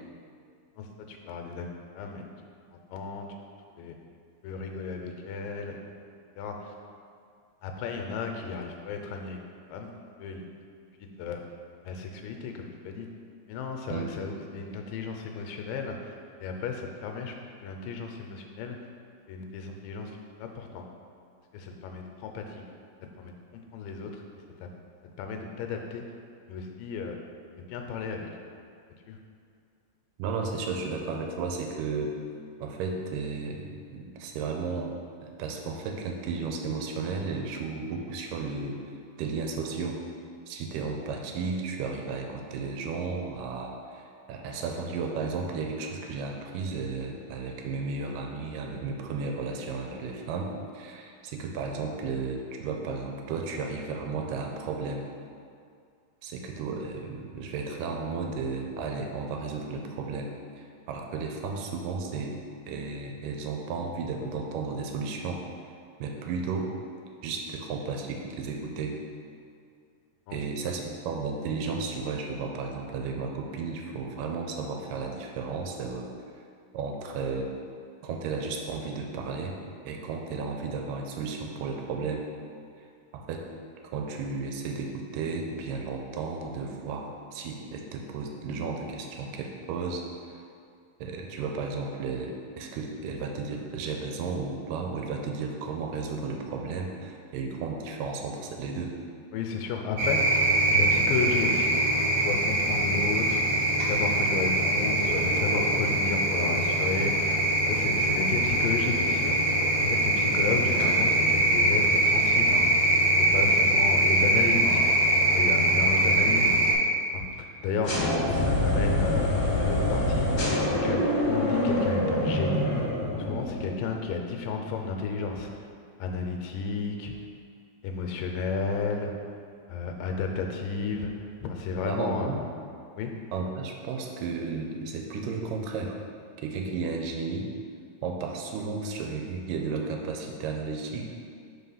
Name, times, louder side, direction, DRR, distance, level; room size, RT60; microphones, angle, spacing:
voice 1, 0.8-2.3 2.7-3.3 3.8-3.9 4.4-5.8 6.4-6.7 7.6-9.4 9.7-9.9 10.2-10.4 11.0-11.4 11.8-13.1 13.5-16.1 16.4-17.3 17.6-18.8 19.3-20.1 20.4-20.8 21.5-22.6 23.0-24.2 24.6-24.7 25.2-26.0 26.5-27.2 27.6-28.3 29.1-29.2 70.3-70.4 70.7-70.8 99.3-101.8 102.2-103.4 103.9-109.5 109.8-112.9 113.2-114.9 115.3-116.6 117.1-120.5 120.8-122.7 123.2-125.7 126.0-127.1 127.8-129.1 129.7-132.4 133.0-133.1, left 4 dB, 85° left, 3 dB, 2.3 m, -33 dB
voice 2, 30.2-32.2 32.6-34.9 35.2-38.8 39.2-40.0 40.5-55.0 56.2-60.3 60.6-62.4 62.7-65.4 66.0-66.7 67.2-69.0 70.3-76.1 76.7-77.5 78.0-79.6 79.8-82.3 83.1-83.5 83.9-90.0 91.0-98.9 131.8-132.4 133.3-136.0 136.4-137.5 138.0-141.1, right 4 dB, 85° right, 2 dB, 2.2 m, -33 dB
sound 1, 100.0-116.7, right 1 dB, 55° right, 2.0 m, -23 dB
sound 2, 117.8-123.8, left 1 dB, 55° left, 1.4 m, -26 dB
4.8 x 4.0 x 5.5 m, 2.3 s
omnidirectional pair, 3.9 m